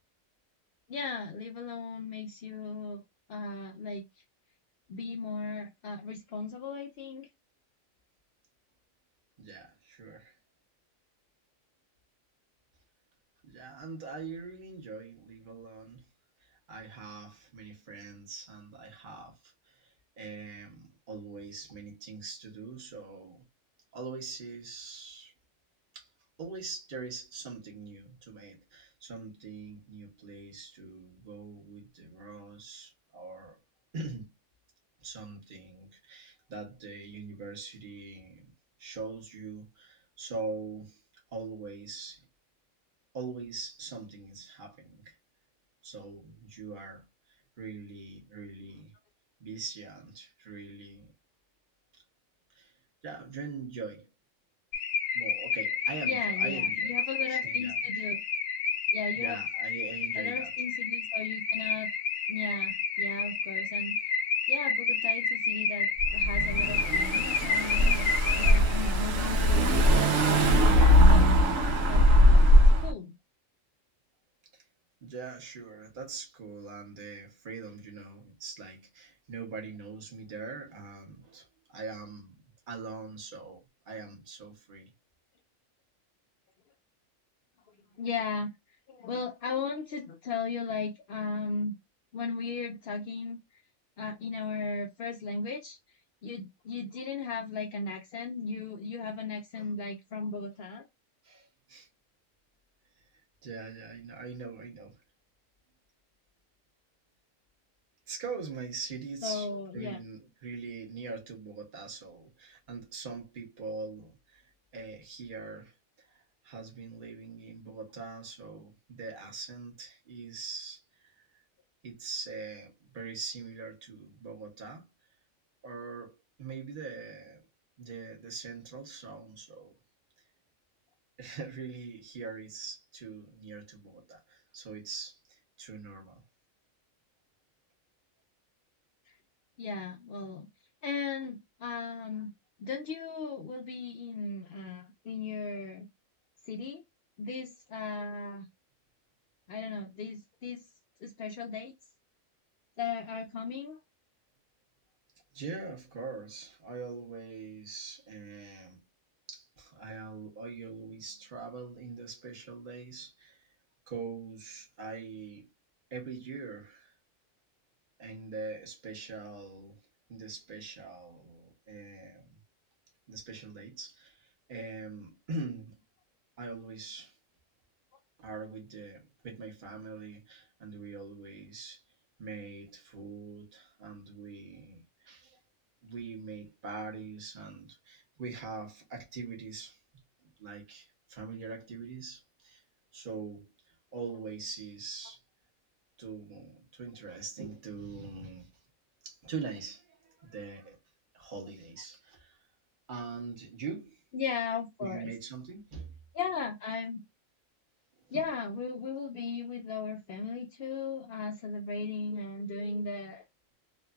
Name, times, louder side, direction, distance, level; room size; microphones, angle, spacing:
voice 1, 0.9-3.0 3.3-4.0 4.9-7.3 56.0-58.2 58.7-59.4 60.1-61.9 62.3-64.0 64.5-71.4 71.9-72.5 72.8-73.1 88.0-88.5 88.9-91.7 92.1-93.6 94.0-95.8 96.2-100.8 109.2-110.0 139.1-139.2 139.6-140.5 140.8-142.3 142.6-145.9 146.5-146.8 147.2-148.5 149.5-150.6 151.0-151.7 152.8-153.8 204.1-205.1 206.1-207.0 208.1-213.2, left 4 dB, 65° left, 0.6 m, -36 dB
voice 2, 9.4-10.3 13.4-16.1 16.4-23.5 23.9-25.3 25.9-26.1 26.4-33.6 33.9-34.3 35.0-38.5 38.8-41.0 41.3-42.3 43.1-45.1 45.8-48.9 49.4-51.1 52.5-52.8 53.0-54.1 55.1-57.0 57.3-58.0 59.1-60.5 74.5-74.6 75.0-82.4 82.7-84.9 99.6-99.7 101.2-101.9 103.0-103.1 103.4-105.0 108.1-121.4 121.8-124.8 125.6-127.5 127.8-129.8 131.2-136.2 155.3-158.8 159.3-163.5 163.9-165.5 165.9-166.9 168.0-169.8 170.1-172.4 173.1-175.8 176.4-177.2 178.2-181.8 182.2-185.4 185.8-189.8 190.2-192.6 192.9-195.2 196.0-198.5 199.0-200.8 201.1-202.4 202.9-204.0 204.8-205.9 208.1-208.2, right 4 dB, 40° right, 1.1 m, -43 dB
Car / Alarm, 54.7-68.9, left 6 dB, 80° left, 1.0 m, -30 dB
Car / Engine, 66.0-72.9, equal, 80° right, 1.1 m, -21 dB
2.9 x 2.5 x 2.2 m
omnidirectional pair, 1.3 m